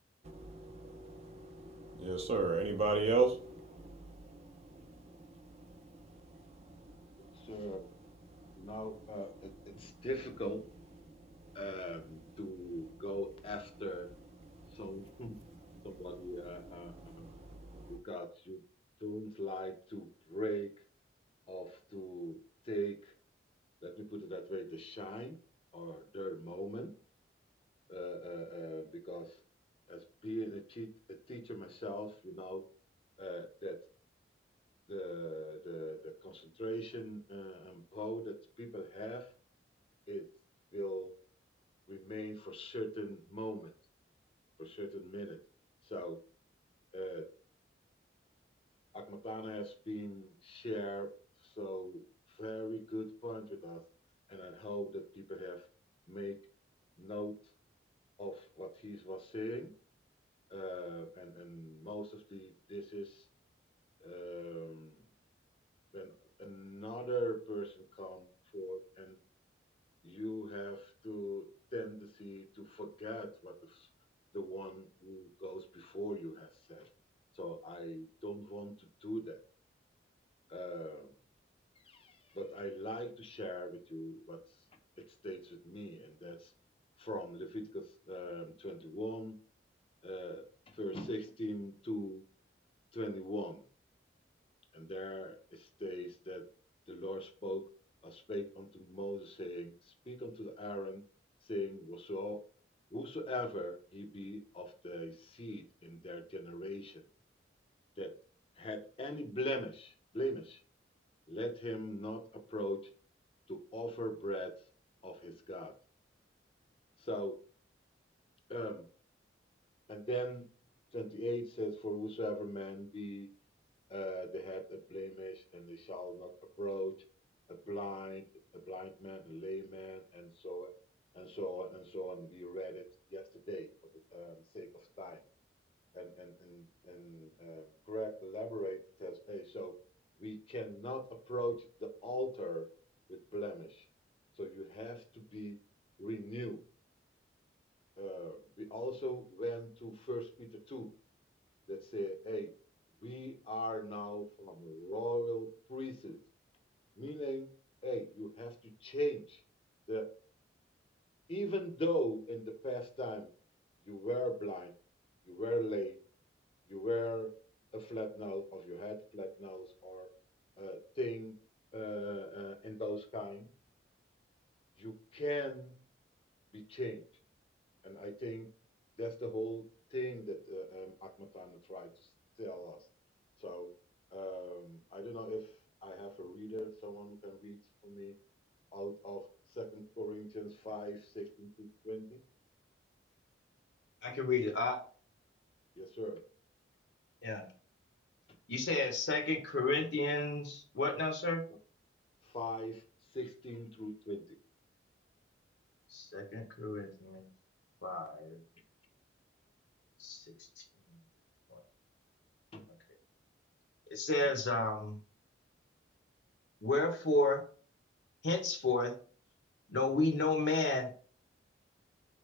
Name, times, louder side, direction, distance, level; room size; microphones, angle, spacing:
voice 1, 0.2-7.6 8.3-8.5 9.7-9.9 11.2-11.6 14.5-14.8 15.3-15.8 16.8-18.0, right 3 dB, 35° right, 0.6 m, -38 dB
voice 2, 7.4-7.9 8.6-10.6 11.5-14.1 14.7-15.4 15.8-17.3 18.0-18.6 19.0-20.7 21.5-22.4 22.6-23.1 23.8-25.4 25.7-26.9 27.9-29.4 29.9-30.9 31.3-32.6 33.2-33.8 34.9-39.3 40.1-40.2 40.7-41.1 41.9-43.7 44.6-45.4 45.8-46.2 46.9-47.2 48.9-51.1 51.4-52.0 52.3-53.8 54.3-55.6 56.1-56.3 57.0-57.3 58.2-59.7 60.5-63.2 64.0-65.0 65.9-66.1 66.4-69.2 70.0-71.4 71.7-73.9 74.3-76.9 77.3-79.4 80.5-81.1 81.9-84.4 85.2-86.5 87.0-89.3 90.0-90.4 90.7-92.2 92.9-93.6 94.7-96.4 96.9-97.6 98.0-99.7 100.1-101.0 101.5-102.4 102.9-107.0 108.0-108.1 108.6-110.6 111.3-112.2 112.5-112.8 113.5-114.5 115.0-115.7 117.0-117.3 118.5-118.8 119.9-120.4 120.9-123.3 123.9-126.3 126.6-126.9 127.7-128.2 128.7-130.7 131.1-132.8 133.1-133.7 134.1-134.7 135.0-135.2 135.9-139.7 140.2-142.6 143.1-143.8 144.4-145.5 146.0-146.6 148.0-150.9 151.7-152.5 153.0-156.2 157.0-157.5 157.8-158.5 158.8-159.4 159.9-160.0 161.3-163.3 163.9-164.7 165.3-166.0 166.7-167.3 167.7-170.1 170.6-171.3 171.7-173.5 174.8-175.8 176.5-177.0 177.8-178.5 179.0-179.6 179.9-181.9 182.4-182.8 183.4-183.7 184.1-185.5 185.8-187.6 187.8-188.1 188.7-189.3 189.5-192.2 195.8-196.2 202.2-202.8 203.1-204.2 212.5-212.6, equal, 30° left, 0.5 m, -41 dB
voice 3, 194.0-194.8 197.2-197.5 198.5-201.4 205.9-207.3 207.8-208.4 210.0-210.3 210.6-210.7 211.5-211.6 213.9-215.0 216.6-217.4 218.2-218.9 219.7-220.9, left 2 dB, 75° left, 0.9 m, -32 dB
4.0 x 3.2 x 3.2 m
head